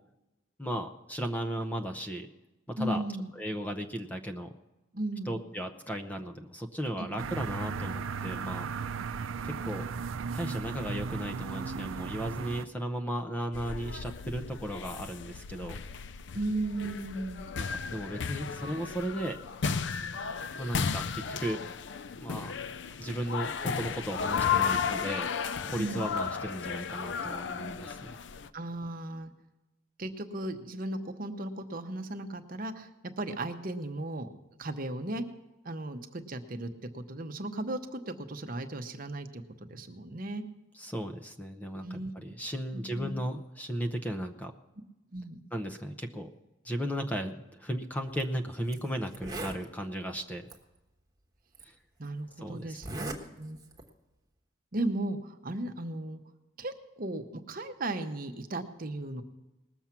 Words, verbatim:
まあ、知らないままだし、ま、ただちょっうん。と英語ができるだけのうん。人っていう扱いになるので、も、そっちの方が楽だなと思って、まあ、結構大して仲が良くない友達にはもう言わずにそのままなあなあにしちゃってるところがあるんですけど。うーん。なんか、でも別にそれもそれで、ま、なんか結局、まあ、自分のほんとのことを話してないので、孤立は、まあ、してるんじゃないかなとは思いますね。ああ、結局自分のこうほんとのことを話さなかったら、やっぱり相手にも壁をね、あの、作っちゃってるってこと、でもその壁を作ってることすら相手は知らないっていうことですもんね。そうですね。でもなんかやっうん。ぱり、しん自分の心理的ななんか、うん。なんですかね、結構自分の中で踏み関係になんか踏み込めなくなる感じがして。なるほそうですね。どですね。うん。でも、あれ、あの、結構、も、海外にいたっていうの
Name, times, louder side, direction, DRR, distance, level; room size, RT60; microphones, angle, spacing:
voice 1, 0.6-2.3 2.8-3.0 3.3-4.5 5.3-8.7 9.4-9.8 10.3-15.8 17.6-19.4 20.6-21.6 22.2-22.6 23.0-25.3 25.7-28.2 40.7-44.5 45.5-46.3 46.6-50.5 52.4-52.8, equal, 10° left, 4 dB, 0.7 m, -35 dB
voice 2, 2.8-3.3 4.9-5.4 7.0-7.1 16.3-17.5 25.8-26.2 28.5-29.3 30.0-32.9 33.2-34.3 34.6-35.2 35.6-40.4 41.8-42.1 42.7-43.2 45.1-45.4 52.0-53.6 54.7-56.2 56.6-59.2, right 1 dB, 45° right, 7 dB, 0.9 m, -36 dB
sound 1, 7.2-12.7, right 5 dB, 90° right, 0.5 m, -36 dB
sound 2, 13.5-28.5, left 6 dB, 60° left, 0.5 m, -34 dB
Zipper (clothing), 48.1-48.2 48.7-48.8 49.1-49.6 50.5-50.6 51.5-51.6 52.7-53.2 53.6-53.9, right 2 dB, 20° right, 1.3 m, -38 dB
19.5 x 7.2 x 5.9 m, 1.0 s
head